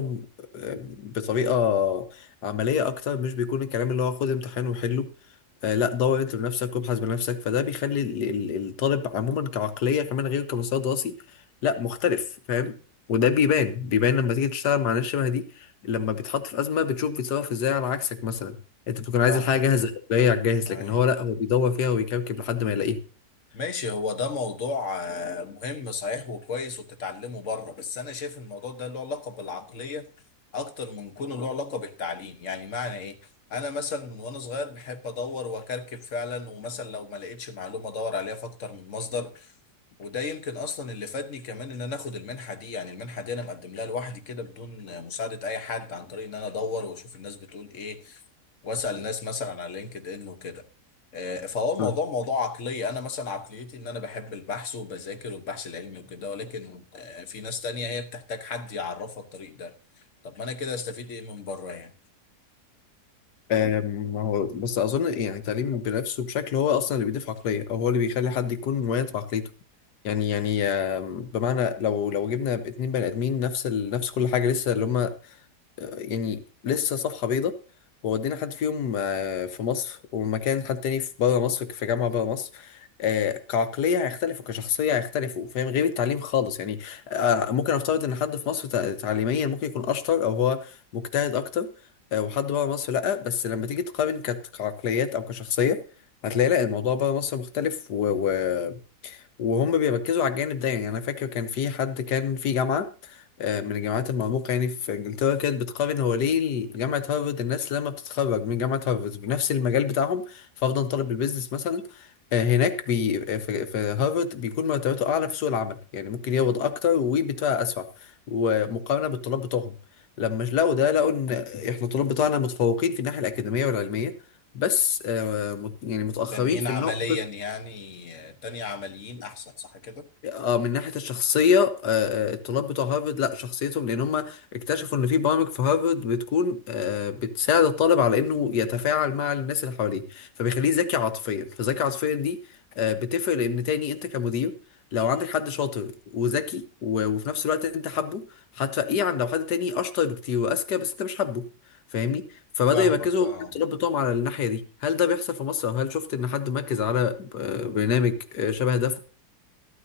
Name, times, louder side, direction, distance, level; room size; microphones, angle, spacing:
voice 1, 0.0-5.1 5.6-11.1 11.6-12.8 13.1-18.6 18.9-23.0 51.8-51.9 63.5-69.5 70.0-75.1 75.8-77.6 78.0-91.7 92.1-95.8 96.2-98.8 99.0-119.8 120.2-124.1 124.5-127.2 130.2-142.4 142.8-144.5 144.9-148.3 148.6-151.4 151.9-159.0, left 7 dB, 80° left, 1.6 m, -26 dB
voice 2, 19.3-19.6 20.7-21.1 23.5-30.0 30.5-33.2 33.5-39.5 40.0-48.2 48.6-50.6 51.1-59.7 60.2-61.9 126.3-130.1 152.7-153.6, left 4 dB, 55° left, 1.4 m, -33 dB
13.5 x 13.0 x 2.7 m
omnidirectional pair, 1.7 m